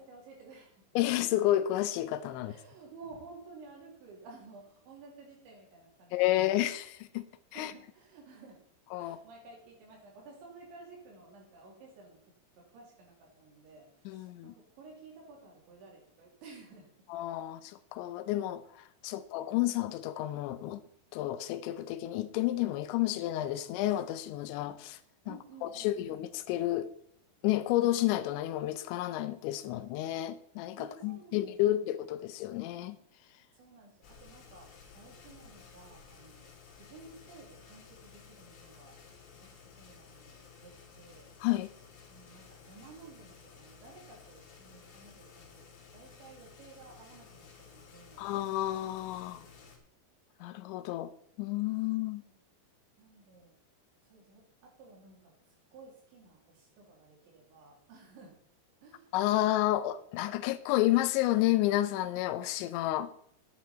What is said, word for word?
教えてくれる。えー、すごい詳しい方なんですね。もう本当に歩く、あの、音楽辞典みたいな感じで。えー、こ毎回聞いてました。私、そんなにクラシックのなんかオーケストラの曲が詳しくなかったので、う、うん。なんかこれ聞いたことある、これ誰とか言って。ああ、そっか。でも、そっか、コンサートとかももっと積極的に行ってみてもいいかもしれないですね。私もじゃあ、なんかこう、うんうん。趣味を見つける、ね、行動しないと何も見つからないんですもんね。何か試しそうなんてみるってことですよね。そうなんですよ。あとなんか最近なのが、あの自然光を観測できるものがなんか世界中にできて、はい。あのなんか生もんじゃなくて、あの誰かと一緒に行かなきゃいけないと大体予定が合わなくなったりするんですよ。ああ、なるほど。うーん。なので、そうですね。あとはなんかすっごい好きな推しとかができれば、ああ、おなんか結構いますよね、皆さんね、推しが。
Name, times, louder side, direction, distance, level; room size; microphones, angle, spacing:
voice 1, 0.0-0.8 2.5-6.6 7.6-8.6 9.0-12.2 12.6-16.9 19.1-19.2 25.3-26.0 30.8-31.8 33.5-34.7 34.9-36.5 36.8-39.0 39.4-41.3 42.1-45.6 45.9-48.3 53.0-53.5 54.0-55.4 55.7-58.3 58.8-59.1, right 3 dB, 85° right, 5.3 m, -53 dB
voice 2, 1.0-2.6 6.1-7.2 7.5-7.7 8.9-9.2 14.1-14.5 17.1-20.8 21.1-25.0 25.3-25.4 25.6-26.9 27.4-33.0 41.4-41.7 48.2-49.4 50.4-51.1 51.4-52.2 59.1-63.1, left 14 dB, 90° left, 3.0 m, -30 dB
sound 1, 34.0-49.8, left 6 dB, 50° left, 3.0 m, -55 dB
10.5 x 9.2 x 4.2 m
omnidirectional pair, 5.1 m